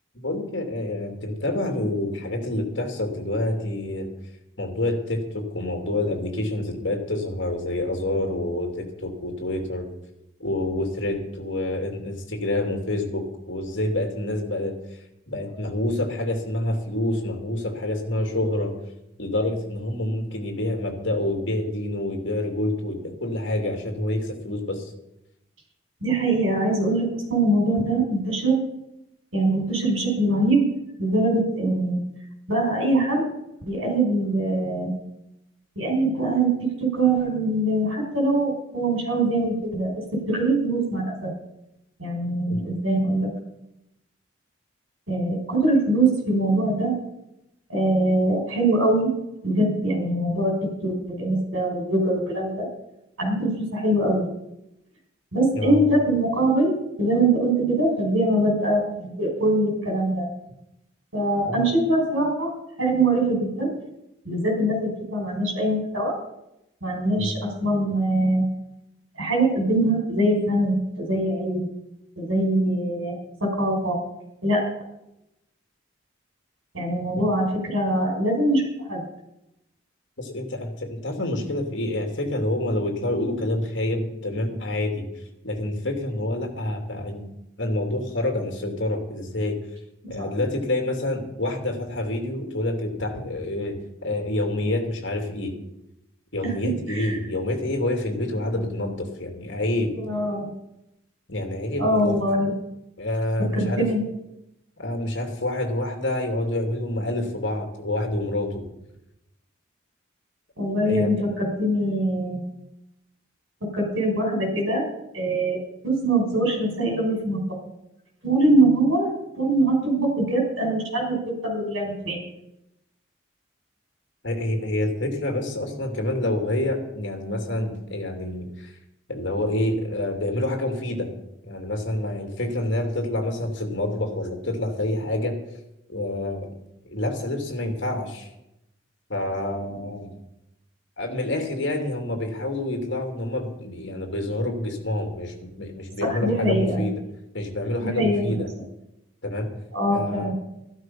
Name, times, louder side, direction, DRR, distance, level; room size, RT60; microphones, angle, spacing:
voice 1, 0.1-4.1 4.6-9.9 10.4-14.7 15.3-18.7 19.2-24.9 42.5-42.6 55.5-55.8 61.5-61.7 67.2-67.4 77.1-77.3 80.2-85.1 85.4-87.3 87.6-89.6 90.1-95.5 96.3-99.9 101.3-102.2 103.0-103.9 104.8-108.6 110.8-111.1 124.2-128.7 129.1-131.1 131.5-135.3 135.9-136.5 136.8-138.3 139.1-140.1 141.0-146.9 147.3-148.5 149.2-149.5 149.9-150.3, left 1 dB, 65° left, 3 dB, 2.8 m, -27 dB
voice 2, 26.0-28.6 29.3-30.6 31.0-32.0 32.5-33.2 33.7-34.9 35.8-36.5 36.9-41.3 42.0-43.4 45.1-46.9 47.7-49.1 49.4-52.7 53.2-54.3 55.3-60.3 61.1-62.5 62.8-63.7 64.2-66.1 66.8-68.4 69.2-71.7 72.2-74.0 74.4-74.6 76.7-79.0 90.2-90.3 94.6-94.7 96.4-96.5 96.9-97.2 99.9-100.5 101.8-102.5 103.6-104.0 110.6-112.4 113.6-114.8 115.1-115.6 115.8-117.6 118.2-119.1 119.4-122.2 146.0-146.8 148.0-148.4 149.7-150.3, right 1 dB, 90° right, 1 dB, 5.9 m, -23 dB
14.0 x 12.5 x 5.7 m, 0.85 s
head